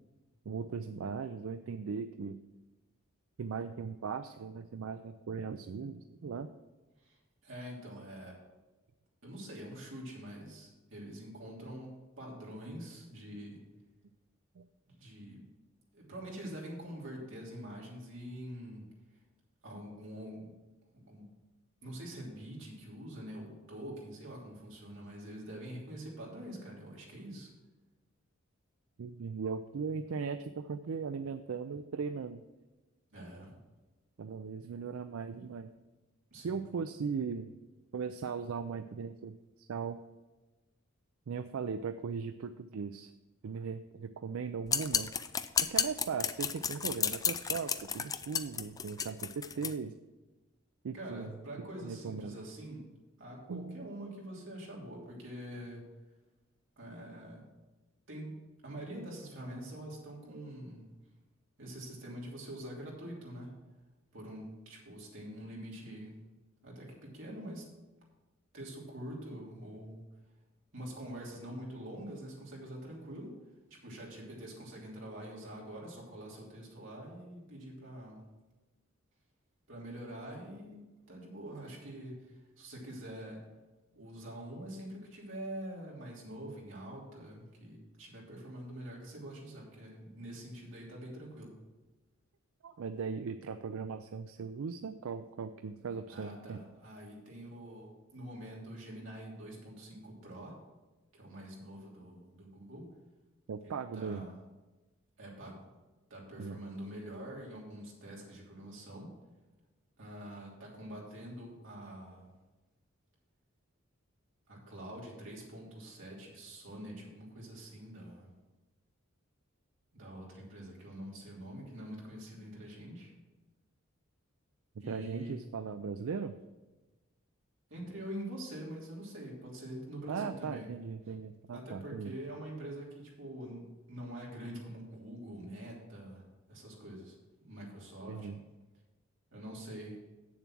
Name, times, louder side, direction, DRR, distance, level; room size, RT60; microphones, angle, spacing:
voice 1, 0.5-2.4 3.4-6.5 14.6-14.7 29.0-32.4 34.2-35.7 36.4-37.5 37.9-40.0 41.3-43.1 43.4-45.1 45.6-49.9 50.8-51.3 51.8-52.4 53.5-53.9 92.6-96.6 103.5-104.2 106.4-106.6 124.9-126.4 130.1-132.1 138.1-138.4, right 5 dB, 85° right, 10 dB, 0.4 m, -38 dB
voice 2, 7.0-8.4 9.2-13.6 14.9-15.4 15.9-18.8 19.6-20.6 20.9-21.3 21.8-27.5 33.1-33.6 36.3-36.6 50.9-52.9 53.2-55.9 56.8-57.4 58.1-58.4 58.6-60.9 61.6-63.5 64.1-66.2 66.6-67.7 68.5-70.0 70.7-73.4 73.7-78.3 79.7-83.5 83.9-91.6 96.1-100.6 101.1-102.9 103.6-104.4 105.2-105.7 106.1-109.1 110.0-112.3 114.5-118.3 119.9-123.1 124.8-125.4 127.7-130.7 131.5-137.1 137.4-138.4 139.3-140.0, right 1 dB, 65° right, -3 dB, 3.1 m, -45 dB
sound 1, 44.7-49.7, left 7 dB, 15° left, 0.3 m, -32 dB
8.3 x 7.3 x 6.0 m, 1.2 s
head